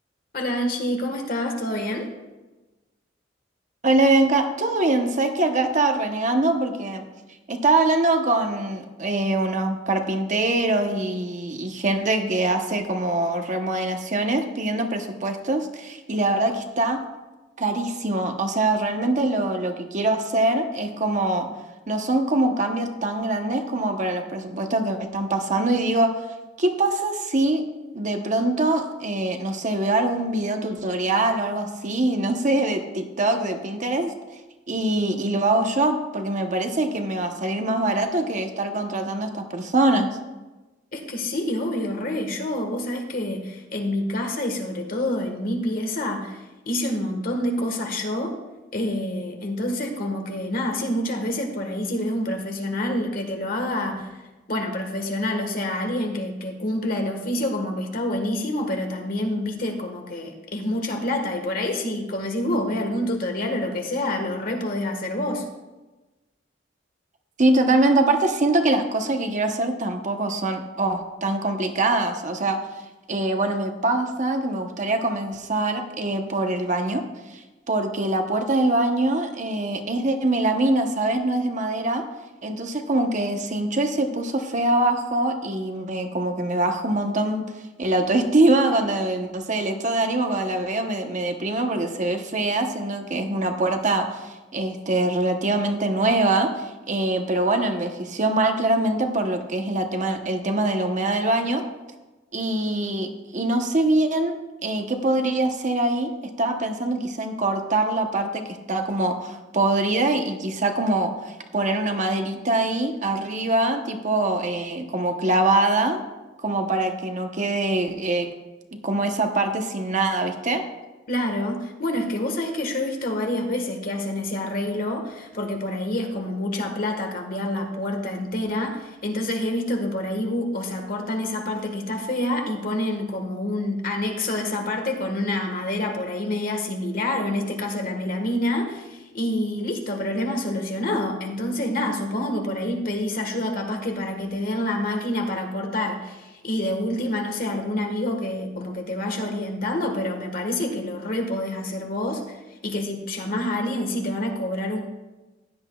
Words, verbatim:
Hola Angie, ¿cómo estás? ¿Todo bien? Hola Bianca, ¿todo bien? Sabes que acá estaba renegando porque estaba hablando con eh, unos carpinteros y, y gente que hace como remodelaciones pidiendo presupuestos y la verdad que está carísimo. O sea, realmente lo, lo que quiero hacer es como, no son como cambios tan grandes como para los presupuestos que me están pasando y digo, ¿qué pasa si de pronto, eh, no sé, veo algún video tutorial o algo así, no sé, de TikTok, de Pinterest, y, y lo hago yo? Porque me parece que me va a salir más barato que estar contratando a estas personas. Es que sí, obvio, re. Yo, vos sabés que en mi casa y sobre todo en mi pieza hice un montón de cosas yo. Eh, entonces, como que nada, sí, muchas veces por ahí si ves un profesional que te lo haga, bueno, profesional, o sea, alguien que, que cumpla el oficio, como que está buenísimo, pero también, viste, como que es mucha plata. Y por ahí, si, como decís vos, ves algún tutorial o lo que sea, lo re podés hacer vos. Sí, totalmente. Aparte, siento que las cosas que quiero hacer tampoco son, oh, tan complicadas. O sea, eh, bueno, me pasa que me gustaría comenzar eh, por el baño, porque la puerta del baño eh, es de melamina, ¿sabes? No es de madera. Entonces como que se hinchó y se puso fea abajo y me, como que me baja un montón el autoestima cuando, no sé, el estado de ánimo cuando la veo me, me deprime porque se ve fea, siendo que es una puerta este, relativamente nueva. Eh, pero bueno, envejeció mal claramente por lo que es la tema, el tema de la humedad del baño. Y, y no sé bien eh, qué podría hacer ahí. Estaba pensando quizá en cortar la parte que está como podrida y, y quizá como poner una maderita ahí arriba, tipo eh, como clavada, como para que no quede eh, como esa parte sin nada, ¿viste? Claro, bueno, es que vos sabés que yo he visto varias veces que hacen ese arreglo, porque por ahí es como mucha plata cambiar la puerta entera, entonces he visto que por ahí, bu- o sea, cortan esa parte que está fea y ponen como un anexo de esa parte con una madera por ahí media similar, o en este caso la melamina, y listo, problema solucionado. Entonces, nada, supongo que por ahí pedís ayuda capaz que para que te den la máquina para cortar y de última, no sé, algún amigo que como que te vaya orientando, pero me parece que lo re podés hacer vos y que si llamás a alguien sí te van a cobrar un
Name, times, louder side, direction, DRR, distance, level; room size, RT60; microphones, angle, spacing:
voice 1, 0.3-2.1 40.9-48.4 48.7-54.1 54.5-65.4 121.1-152.4 152.6-154.8, left 1 dB, 50° left, 3 dB, 1.5 m, -27 dB
voice 2, 3.8-7.0 7.5-17.0 17.6-21.5 21.9-26.1 26.6-27.7 27.9-34.1 34.7-40.1 67.4-72.6 73.1-77.0 77.7-82.0 82.4-87.4 87.8-96.5 96.9-101.6 102.3-103.1 103.3-106.1 106.4-108.4 108.7-116.0 116.4-118.3 118.8-120.6, right 2 dB, 40° right, 5 dB, 0.9 m, -23 dB
15.5 x 10.5 x 2.3 m, 1.1 s
head